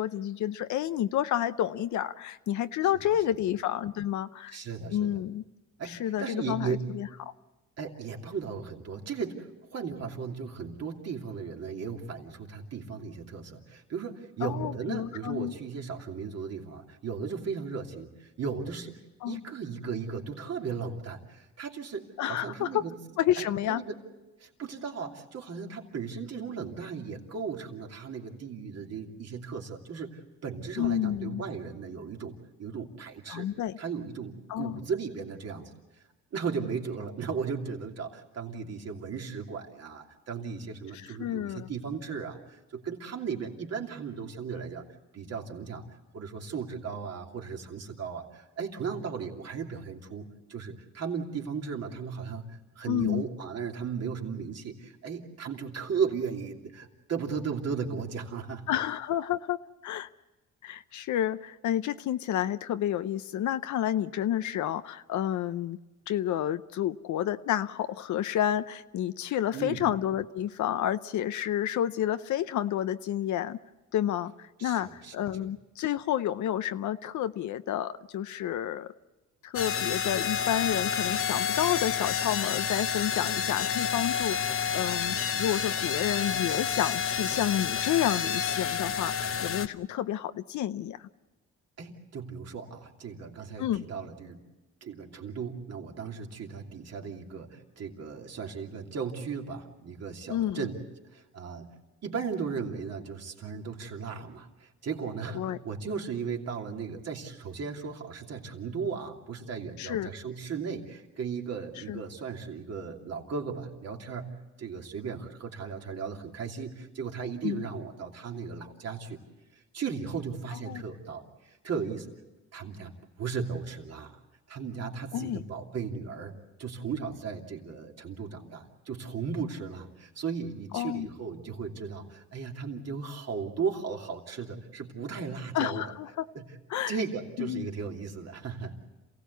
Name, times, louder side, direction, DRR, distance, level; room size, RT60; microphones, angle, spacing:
voice 1, 0.0-4.6 4.9-5.4 5.8-7.1 14.4-15.5 19.2-19.4 22.2-22.8 23.2-23.8 30.8-31.4 33.3-33.8 34.5-34.8 40.9-41.7 52.9-53.2 58.7-60.1 60.6-65.8 66.1-73.6 73.9-78.9 79.4-91.0 93.6-93.9 100.3-100.7 105.3-105.6 109.8-110.1 111.9-112.0 117.4-117.6 120.5-120.8 125.1-125.5 130.7-131.1 135.5-136.2 136.7-137.0 137.4-137.7, left 11 dB, 70° left, 11 dB, 0.7 m, -30 dB
voice 2, 4.5-5.2 5.8-7.0 7.8-19.0 19.3-22.9 23.4-24.0 24.4-33.5 33.8-35.7 36.3-44.8 45.1-45.8 46.1-58.7 69.5-69.9 74.6-75.1 89.2-89.5 91.8-94.4 94.8-100.8 101.1-101.7 102.0-119.2 119.7-122.1 122.5-124.2 124.5-135.8 136.3-136.4 136.9-138.8, right 6 dB, 55° right, 1 dB, 2.9 m, -36 dB
sound 1, 79.5-89.7, left 7 dB, 45° left, 1.0 m, -29 dB
27.5 x 16.5 x 8.2 m, 1.1 s
cardioid pair, 90°, 30 cm